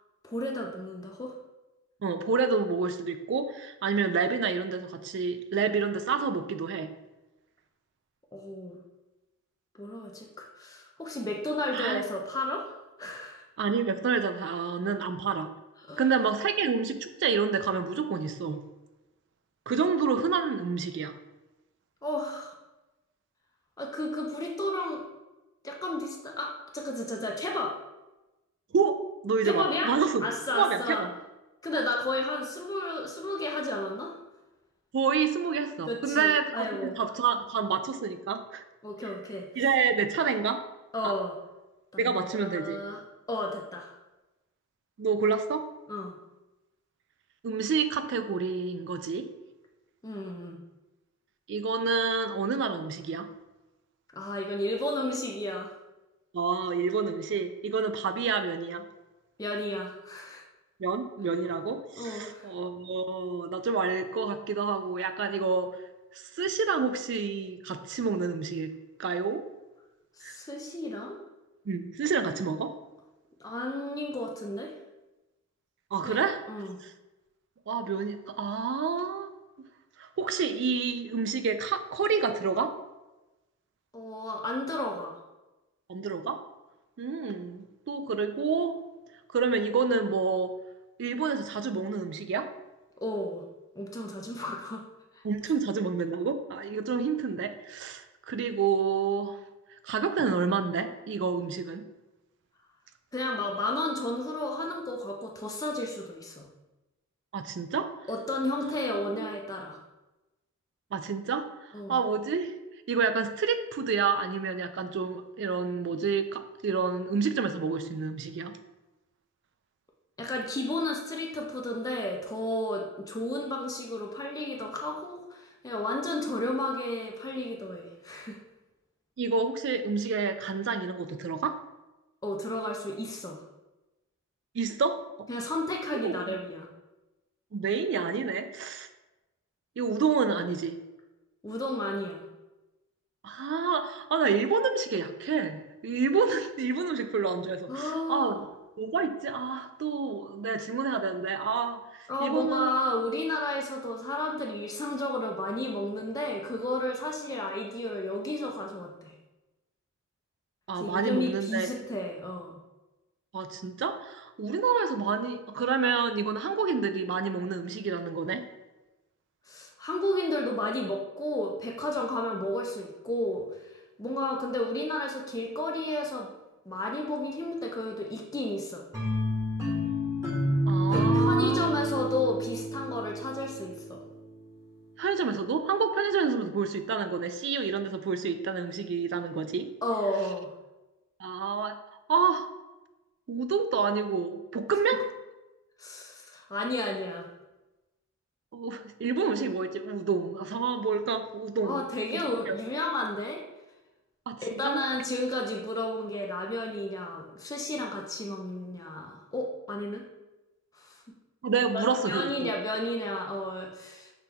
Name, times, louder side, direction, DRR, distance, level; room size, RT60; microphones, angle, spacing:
voice 1, 0.2-1.3 8.3-8.8 9.8-13.4 15.9-16.1 22.0-22.5 23.8-25.0 25.6-27.7 29.4-29.9 30.2-31.0 31.6-34.2 35.9-37.0 38.8-39.5 40.9-41.3 41.9-43.0 43.3-43.9 45.9-46.1 50.0-50.6 54.1-55.7 59.4-60.4 62.0-62.5 70.2-71.2 73.4-74.7 76.0-76.2 76.5-76.8 83.9-85.1 93.0-93.4 93.8-94.8 103.1-106.5 108.1-109.8 111.7-112.0 120.2-128.4 132.2-133.4 135.3-136.7 141.4-142.3 147.7-148.4 152.1-159.1 160.8-162.6 169.5-173.5 174.0-176.3 176.7-178.8 180.9-184.0 189.8-190.5 195.8-197.2 201.6-203.4 204.4-210.0 210.7-211.0 211.7-214.1, left 1 dB, 15° left, 1 dB, 0.4 m, -33 dB
voice 2, 2.0-6.9 11.7-12.0 13.6-15.5 16.0-18.6 19.7-21.1 28.7-30.3 30.5-31.1 34.9-36.7 37.0-38.6 39.6-40.6 41.0-41.1 42.0-42.8 45.0-45.6 47.4-49.3 51.5-53.3 56.3-58.9 60.8-65.7 66.3-68.7 69.0-69.4 70.2-70.4 71.7-72.7 75.9-76.4 76.8-76.9 77.7-79.3 80.0-82.7 85.9-86.4 87.0-88.8 89.3-90.5 91.0-92.5 95.2-99.4 99.9-101.8 107.3-107.9 108.5-109.3 110.9-111.5 111.9-112.5 112.9-118.6 129.2-131.6 134.5-135.0 135.9-136.4 137.5-138.9 139.8-140.8 143.2-148.5 148.8-152.7 160.7-161.7 163.3-168.4 180.7-182.1 185.0-189.7 191.2-191.8 192.1-192.5 193.3-195.0 198.5-201.8 202.1-202.6 204.3-204.9 211.4-212.5, right 5 dB, 55° right, 10 dB, 0.3 m, -29 dB
sound 1, 178.9-184.0, equal, 15° right, 0.9 m, -28 dB
5.9 x 2.2 x 3.4 m, 1.0 s
head